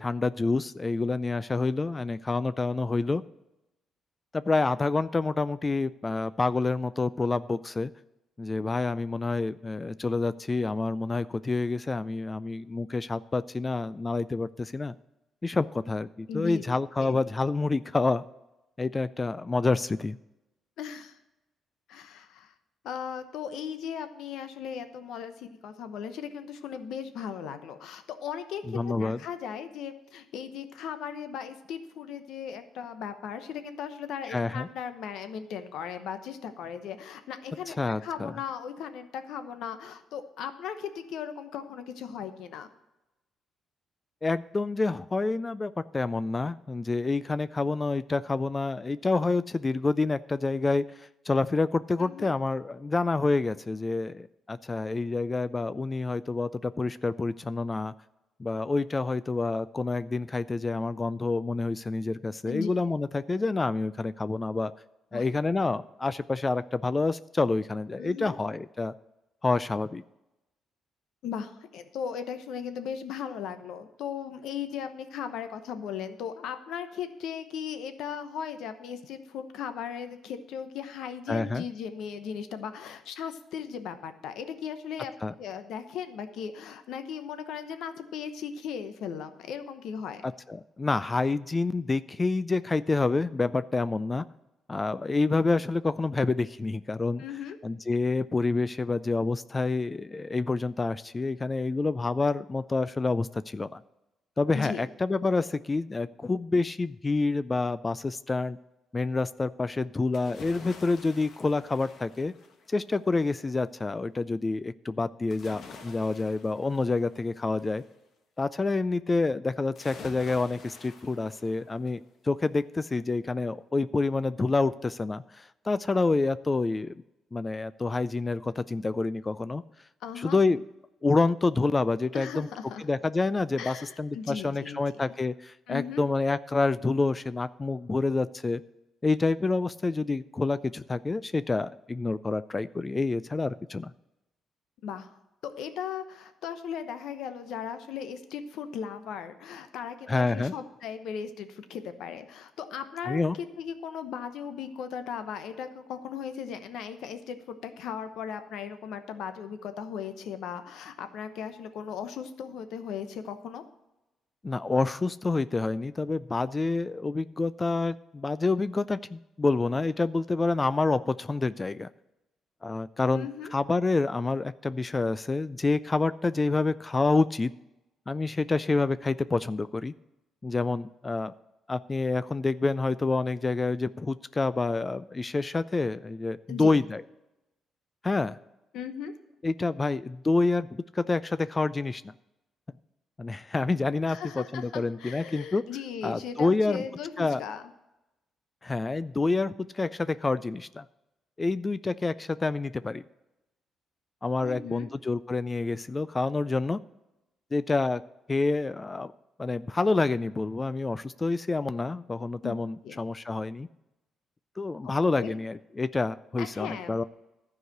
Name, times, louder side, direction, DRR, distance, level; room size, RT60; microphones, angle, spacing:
voice 1, 0.0-3.2 4.3-7.9 8.4-14.9 15.4-18.2 18.8-20.2 28.7-29.2 34.3-34.7 37.7-38.3 44.2-57.9 58.4-64.7 65.1-68.9 69.4-70.0 81.3-81.6 85.2-85.3 90.2-94.2 94.7-97.2 97.6-103.8 104.4-108.6 108.9-112.3 112.7-117.8 118.4-126.9 127.3-129.6 130.2-130.6 131.0-132.5 132.8-138.6 139.0-143.9 150.1-150.5 153.0-153.4 164.4-171.9 172.6-173.3 173.5-177.5 178.1-179.9 180.4-181.3 181.7-187.0 188.0-188.4 189.4-192.0 193.2-195.6 196.0-196.9 197.2-197.4 198.6-200.8 201.4-203.0 204.2-206.8 207.5-208.0 208.3-209.1 209.4-213.7 214.6-217.0, left 3 dB, 25° left, 15 dB, 0.3 m, -28 dB
voice 2, 16.3-17.2 20.8-21.2 21.9-22.5 22.8-42.7 52.0-52.3 62.5-62.7 65.1-65.2 68.0-68.4 71.2-85.1 85.4-90.2 97.2-97.6 104.5-104.8 130.0-130.4 132.1-132.8 133.6-134.8 135.7-136.1 144.8-163.6 173.1-173.5 186.5-186.8 188.7-189.1 194.1-197.6 204.4-204.9 212.4-212.5 212.8-212.9 214.8-214.9 215.2-215.3 216.4-217.0, left 7 dB, 80° left, 10 dB, 0.9 m, -37 dB
sound 1, 110.1-112.9 115.3-117.9 119.7-122.0 122.4-122.5, left 4 dB, 60° left, 1.6 m, -48 dB
12.0 x 4.9 x 7.8 m, 0.96 s
cardioid pair, 90°, 0 cm